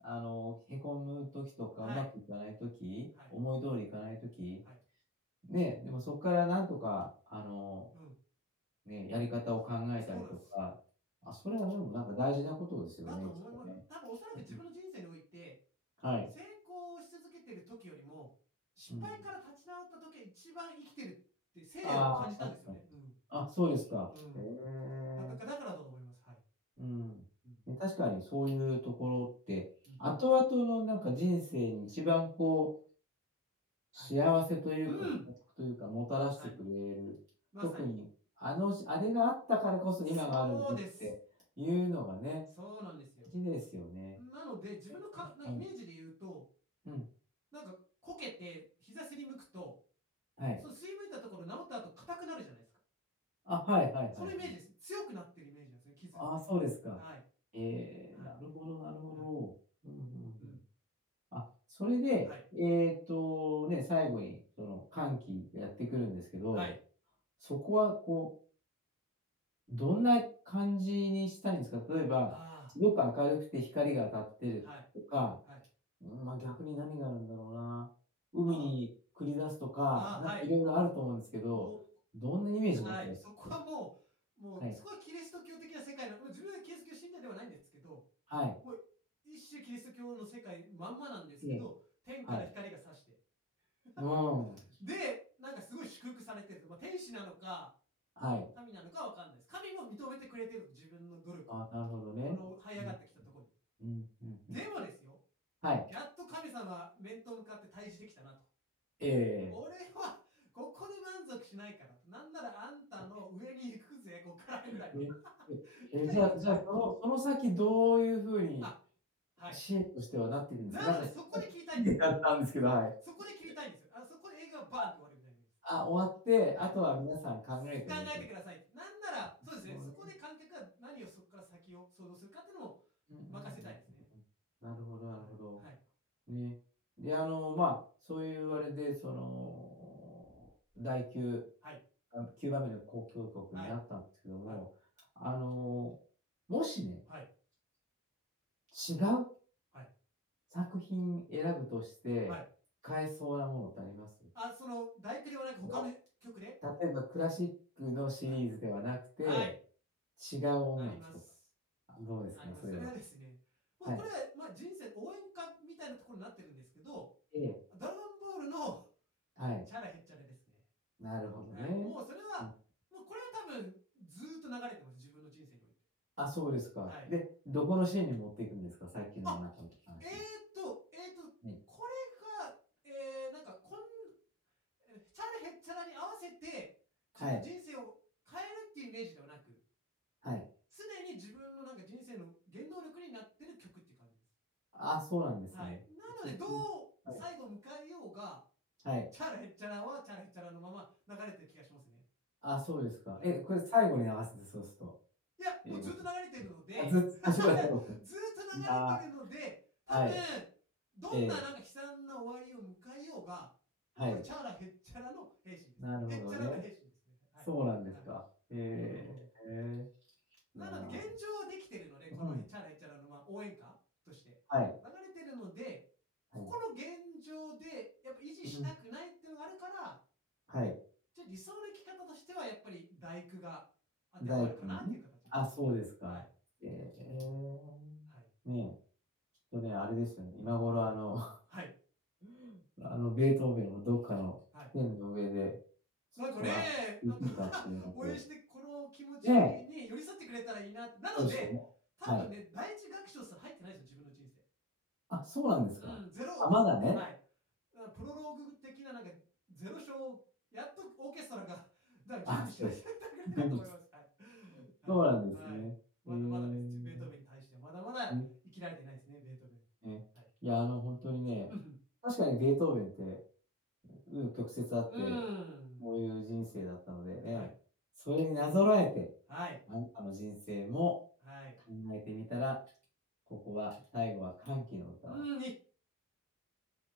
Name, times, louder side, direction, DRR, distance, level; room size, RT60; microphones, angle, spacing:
voice 1, 0.0-2.0 2.3-2.5 2.8-4.6 5.5-7.8 8.9-10.2 10.5-10.7 11.3-13.3 13.6-13.7 16.0-16.2 18.9-19.1 21.8-22.2 23.3-24.1 24.3-25.4 26.8-27.2 27.7-29.6 30.0-32.7 33.9-34.9 35.6-37.1 37.6-38.0 38.4-40.6 41.0-41.1 41.6-42.4 43.3-44.2 45.4-45.6 46.9-47.0 50.4-50.6 53.5-54.3 56.1-57.0 57.5-59.5 59.8-60.5 61.3-61.4 61.8-66.7 67.4-68.3 69.7-72.3 72.7-74.6 75.1-75.4 76.0-77.9 78.3-78.9 79.1-81.7 82.2-83.1 84.6-84.7 88.3-88.6 91.4-91.6 92.3-92.4 94.0-94.6 98.2-98.5 101.5-102.4 102.8-102.9 103.8-104.4 105.6-105.8 109.0-109.6 114.7-115.1 115.5-115.6 115.9-118.7 119.5-121.0 121.7-122.9 124.8-124.9 125.6-127.8 129.7-129.9 133.1-133.7 134.6-135.6 136.3-136.5 137.0-137.8 138.1-140.4 140.8-141.4 142.1-144.0 144.2-144.6 145.2-145.9 146.5-147.0 148.7-149.2 150.5-152.3 152.8-154.1 155.6-155.8 156.6-157.5 157.8-159.5 160.2-160.9 162.0-162.9 163.9-164.0 167.3-167.5 169.4-169.6 171.0-171.9 176.2-177.2 177.5-179.3 179.9-180.0 181.4-181.5 187.1-187.4 190.2-190.4 194.7-195.8 196.5-196.6 197.1-197.2 198.8-199.0 202.4-204.9 205.7-205.8 206.8-207.8 208.6-208.9 209.9-210.1 211.1-211.4 214.0-214.2 215.8-216.6 217.5-218.2 218.5-219.1 219.4-219.9 220.5-221.0 222.2-222.4 224.5-224.7 226.3-226.5 228.4-228.7 230.5-230.7 234.2-235.0 235.3-236.2 236.6-238.1 238.4-238.7 239.5-241.4 242.2-244.3 244.7-245.6 246.4-246.6 247.0-247.1 247.4-248.2 249.2-249.5 251.1-251.6 252.1-252.2 255.1-255.9 256.4-257.0 262.3-262.7 263.4-263.6 264.5-265.7 266.1-267.1 268.1-268.2 269.8-270.0 270.4-271.5 272.0-273.2 274.1-275.2 275.8-277.5 278.0-279.0 279.7-280.9 281.7-282.5 283.4-285.1, left 1 dB, 35° right, -7 dB, 1.7 m, -34 dB
voice 2, 13.0-15.5 16.3-18.3 18.8-21.1 21.5-23.1 24.1-24.5 25.2-26.4 27.4-27.6 29.9-30.0 33.9-34.1 34.9-35.2 36.4-36.6 37.5-37.9 40.2-41.1 42.6-43.3 44.1-46.4 47.5-47.7 48.0-49.7 50.6-52.6 54.2-56.3 57.0-57.2 58.1-58.3 59.1-59.3 60.4-60.6 62.3-62.4 66.5-66.7 72.3-72.7 74.6-74.8 75.5-75.6 78.5-78.7 79.9-80.4 81.5-81.8 82.7-83.9 84.4-88.0 88.6-88.7 89.2-91.7 92.0-93.0 94.8-97.7 98.5-101.4 102.3-102.9 103.3-103.5 104.4-105.2 105.9-108.3 109.5-115.0 115.6-116.6 118.6-118.7 119.4-119.6 120.7-121.8 123.2-125.1 125.3-125.4 126.6-126.7 127.9-132.7 133.3-134.1 135.1-135.7 141.6-141.8 143.5-143.7 144.5-144.6 147.1-147.2 149.7-149.8 152.3-152.4 154.3-156.5 158.3-158.4 159.2-159.5 160.8-161.1 162.3-163.3 163.8-167.0 167.7-168.9 169.7-170.2 171.5-172.4 172.9-175.6 176.9-177.1 179.2-179.4 180.0-181.3 181.7-182.5 182.8-184.1 184.9-186.7 187.2-187.9 188.2-189.6 190.7-193.7 194.0-194.1 195.5-196.8 197.1-198.4 199.1-202.0 203.2-203.4 205.4-206.9 207.2-207.7 208.0-209.5 209.9-210.4 210.9-213.5 214.1-215.7 216.1-216.7 217.3-217.4 217.9-218.0 218.8-219.3 220.5-223.7 224.0-224.3 224.8-225.8 226.3-229.9 231.1-233.6 234.2-234.8 236.0-236.3 237.0-237.4 238.1-238.3 240.6-240.7 241.5-241.7 244.5-244.7 246.2-251.5 252.0-254.3 255.8-256.5 256.9-257.1 257.7-259.2 259.5-260.2 260.5-264.9 265.3-265.7 266.0-268.1 268.5-269.6 270.1-270.3 271.5-271.7 274.9-275.9 277.3-277.5 279.3-279.6 281.2-281.6 285.0-285.5, equal, 15° right, -10 dB, 1.6 m, -46 dB
4.2 x 2.5 x 2.4 m, 0.39 s
head